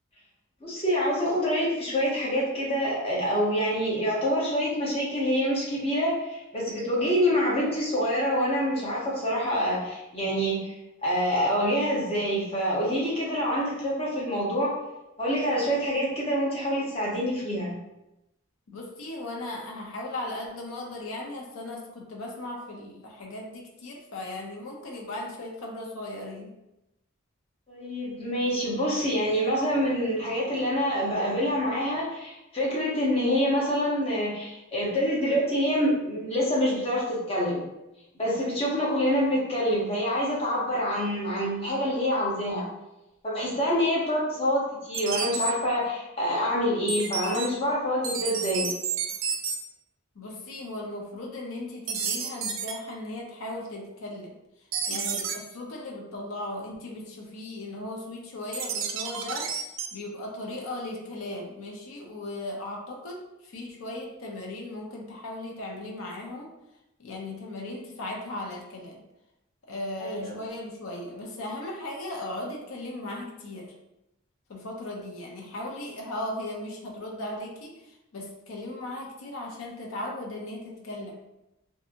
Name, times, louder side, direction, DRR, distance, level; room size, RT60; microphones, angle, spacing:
voice 1, 0.6-10.7 11.0-14.7 15.2-17.8 27.7-37.6 38.2-42.7 43.2-48.7 70.0-70.3, equal, 30° left, -5 dB, 0.8 m, -26 dB
voice 2, 18.7-26.5 50.2-54.3 54.9-59.5 59.9-66.5 67.0-69.0 69.7-73.6 74.5-81.2, left 1 dB, 80° left, 0 dB, 0.6 m, -37 dB
sound 1, 44.9-45.5 46.9-47.5 48.0-49.6 51.9-52.7 54.7-55.4 58.5-59.9, right 6 dB, 65° right, 0.4 m, -30 dB
2.6 x 2.6 x 2.5 m, 0.93 s
head